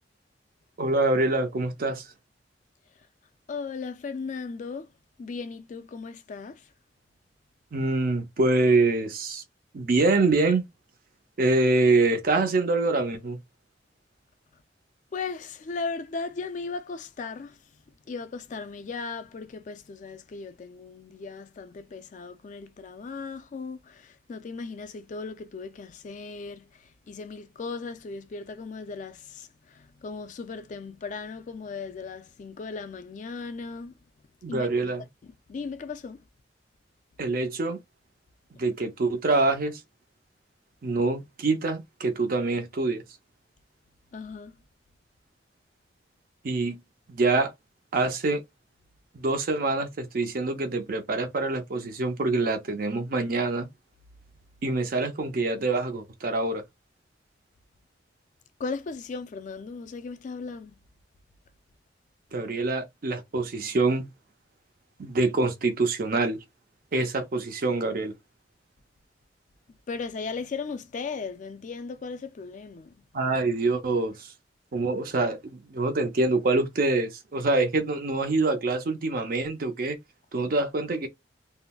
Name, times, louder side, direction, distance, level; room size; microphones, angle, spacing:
voice 1, 0.8-2.1 7.7-9.4 9.7-10.7 11.4-13.4 34.4-35.1 37.2-37.8 38.6-39.8 40.8-43.0 46.4-46.8 47.1-47.5 47.9-48.4 49.1-53.7 54.6-56.6 62.3-64.1 65.0-66.4 66.9-68.1 73.1-74.3 74.7-80.0 80.3-81.1, right 3 dB, 50° right, 0.5 m, -25 dB
voice 2, 3.5-4.9 5.2-6.6 15.1-17.6 18.1-26.7 27.1-33.9 34.5-35.0 35.5-36.2 38.5-38.6 44.1-44.5 58.6-60.7 69.9-73.0, left 4 dB, 45° left, 0.3 m, -37 dB
3.7 x 2.0 x 2.2 m
head